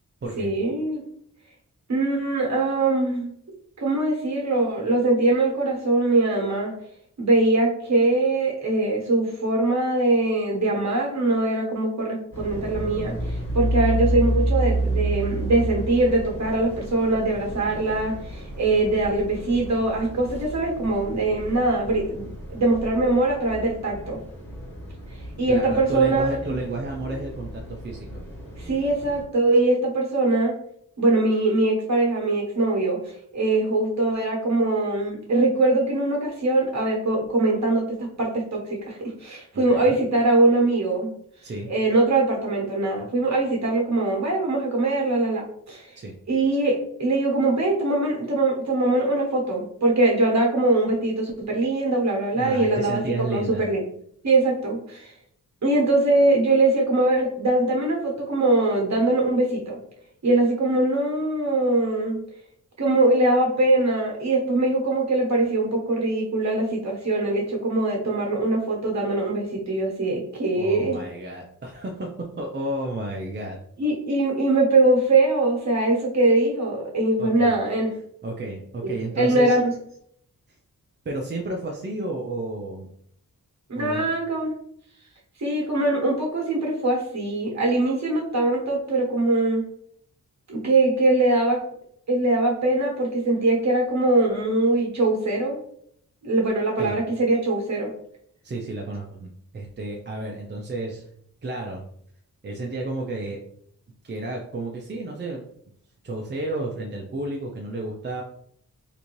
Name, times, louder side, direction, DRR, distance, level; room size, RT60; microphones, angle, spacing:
voice 1, 0.4-1.0 1.9-3.3 3.8-6.7 7.2-24.2 25.4-26.4 28.6-30.5 31.0-41.1 41.7-45.8 46.3-53.8 54.2-55.1 55.6-59.8 60.2-62.2 62.8-71.0 73.8-77.9 78.8-79.7 83.7-84.5 85.4-89.6 90.5-91.6 92.1-95.6 96.2-97.9, right 2 dB, 50° right, -2 dB, 1.2 m, -22 dB
sound 1, 12.3-29.2, right 1 dB, 5° left, 1.3 m, -31 dB
voice 2, 25.5-28.2 39.5-40.0 41.4-41.7 46.0-46.1 52.3-53.7 70.5-73.6 77.2-77.6 78.2-79.6 81.1-82.9 83.8-84.1 96.8-97.0 98.4-101.1 101.4-101.8 102.4-103.4 104.0-105.4 106.0-108.2, right 2 dB, 30° right, -1 dB, 0.5 m, -32 dB
3.9 x 2.6 x 3.0 m, 0.67 s
wide cardioid pair, 125°, 35 cm